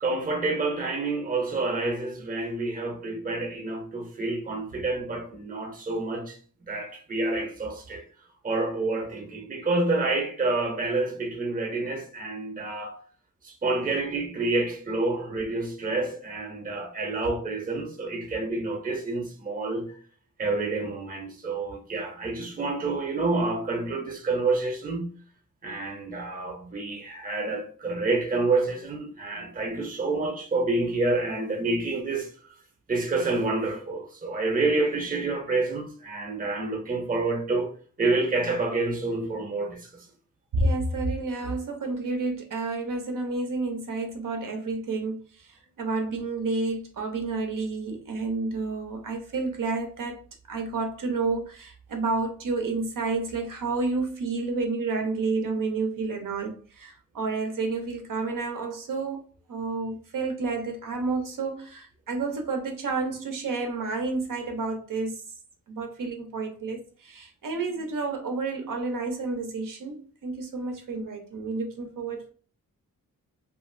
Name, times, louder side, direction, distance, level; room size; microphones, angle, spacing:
voice 1, 0.0-6.4 6.7-8.1 8.4-13.0 13.4-19.9 20.4-25.1 25.6-32.3 32.9-37.7 38.0-40.1, right 3 dB, 25° right, 0.7 m, -28 dB
voice 2, 40.5-50.2 50.5-65.2 65.7-72.3, right 3 dB, 70° right, 0.6 m, -30 dB
2.9 x 2.5 x 2.4 m
wide cardioid pair, 160°, 33 cm